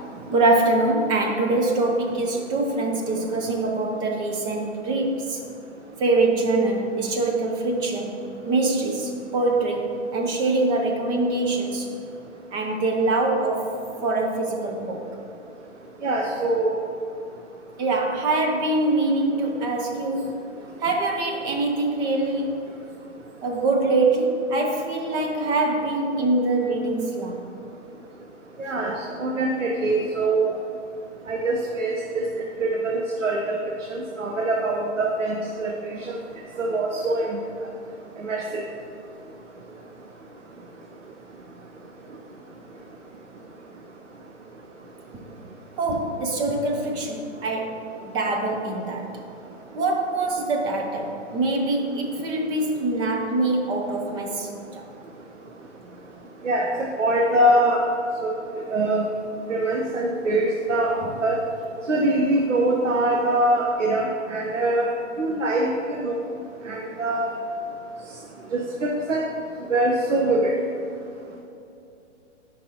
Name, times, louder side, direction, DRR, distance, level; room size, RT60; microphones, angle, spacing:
voice 1, 0.3-5.4 6.0-8.2 8.5-11.9 12.5-15.0 17.8-20.4 20.8-22.7 23.4-27.4 45.1-45.2 45.8-49.1 49.7-54.8, right 2 dB, 10° right, 1 dB, 0.5 m, -24 dB
voice 2, 16.0-16.7 28.6-30.5 31.3-32.2 32.6-33.6 33.9-36.2 36.6-37.3 38.2-38.4 56.4-56.7 57.0-57.8 58.2-58.3 58.7-59.1 59.5-61.4 61.9-64.9 65.2-66.2 66.7-67.3 68.5-69.2 69.7-70.5, right 1 dB, 90° right, 0 dB, 1.0 m, -23 dB
13.0 x 5.3 x 2.9 m, 2.8 s
hypercardioid pair, 135°, 36 cm